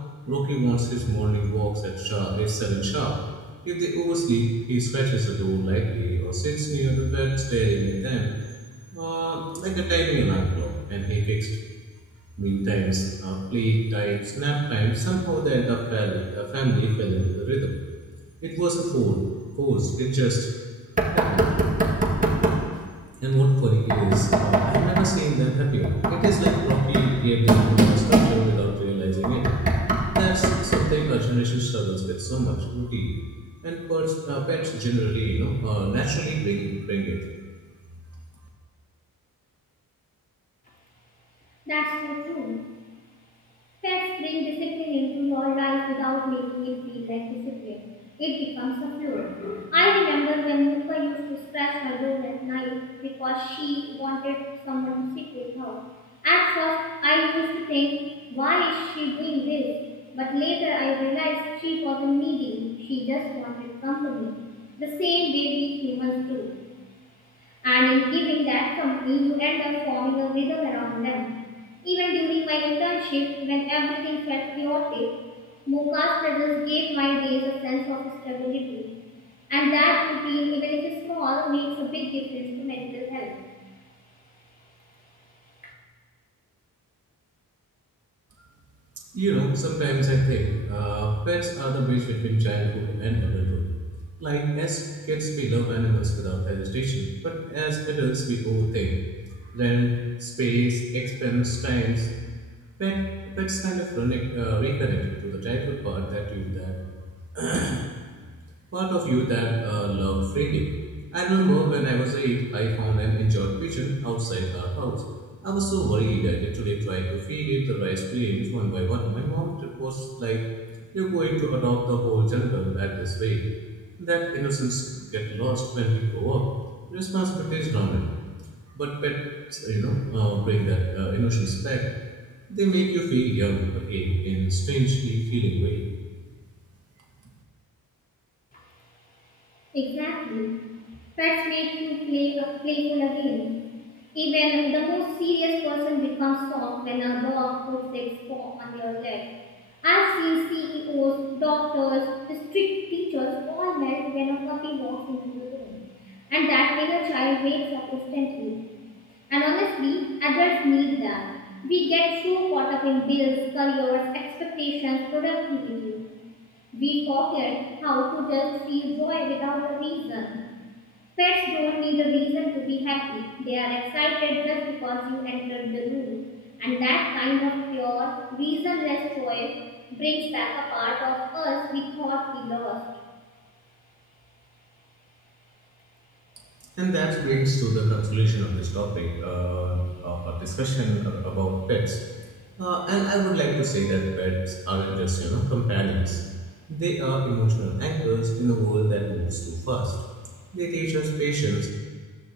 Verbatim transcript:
Rocky wants his morning walks at sharp, at seven sharp. If they oversleep, he scratches the door lightly or sits near the bed staring at them, uh, like a tiny alarm clock, and he fixed meal times, uh, play times, nap times. Somehow the entire family, uh, family fell into the rhythm. It wasn't forced, forced, it just and what funny is, uh, I've never seen them happier. It is like Rocky gave them a structure without realizing it. That's something our generation struggles with so much routine. And pets, uh, pets generally, you know, uh, naturally bring, bring it. That's so true. Pets bring discipline into your life without making it feel like discipline. It becomes a flow. I remember when Muka used to scratch my door at night because she wanted someone to sit with her. At first, I used to think, why is she doing this? But later I realized she wasn't needy, she just wanted company. The same way we humans do. And in giving that company, you end up forming a rhythm around them. Even during my internship, when everything felt chaotic, Mocha's presence gave my days a sense of stability. And that routine, even if it's small, makes a big difference to mental health. You know, sometimes I think uh, pets are the bridge between childhood and adulthood. Like, as kids, we love animals without hesitation, but as adults, we overthink. Rent, space, expense, times. Pet, pets kind of running, uh, reconnect to the childhood part that you that part of you that uh, loved freely. I remember when I was eight, I found an injured pigeon outside our house. I was so worried I literally tried to feed it the rice grains one by one. My mom was like, "You're going to adopt the whole jungle at this rate." That innocence get lost when we grow up. Responsibility is dominant, but pets, you know, uh, bring that uh, innocence back. They make you feel young again in strangely feeling way. Exactly. Pets make you play a playful again. Even the most serious person becomes soft when a dog puts its paw on your leg. I've seen C E Os, doctors, strict teachers all melt when a puppy walks into the room. And that inner child wakes up instantly. And honestly, adults need that. We get so caught up in bills, careers, expectations, productivity. We forget how to just feel joy without a reason. Pets don't need a reason to be happy. They are excited just because you entered the room. And that kind of pure, reasonless joy brings back a part of us we thought we lost. And that brings to the conclusion of this topic, uh, of our discussion about pets. Uh, and I would like to say that pets aren't just, you know, companions. They are emotional anchors in a world that moves too fast. They teach us patience,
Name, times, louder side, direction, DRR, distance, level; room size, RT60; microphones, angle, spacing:
voice 1, 0.3-3.2 3.7-8.3 8.9-11.5 12.4-17.7 18.4-19.2 19.6-20.5 21.1-21.5 23.2-29.5 30.2-33.2 33.6-37.2 89.1-93.7 94.2-98.9 99.5-102.1 102.8-106.8 107.3-107.8 108.7-110.7 111.1-115.0 115.4-120.4 120.9-123.4 124.0-126.5 126.9-128.1 128.7-129.2 129.5-131.9 132.5-135.8 186.8-192.0 192.6-196.2 196.7-200.0 200.5-201.7, right 2 dB, 40° right, -1 dB, 2.2 m, -25 dB
Knock, 21.0-22.7 23.9-25.2 25.8-28.7 29.2-31.0, right 2 dB, 20° right, 1.8 m, -22 dB
voice 2, 41.7-42.6 43.8-47.9 48.2-55.8 56.2-58.0 58.3-59.8 60.1-64.4 64.8-66.5 67.6-71.4 71.8-75.2 75.7-78.9 79.5-83.4 85.6-85.7 139.7-140.6 141.2-143.6 144.1-149.3 149.8-155.8 156.1-158.6 159.3-161.4 161.6-166.1 166.7-170.4 171.2-176.3 176.6-179.6 179.9-182.9, left 2 dB, 20° left, -4 dB, 3.2 m, -25 dB
14.5 x 14.5 x 3.8 m, 1.5 s
wide cardioid pair, 100°, 37 cm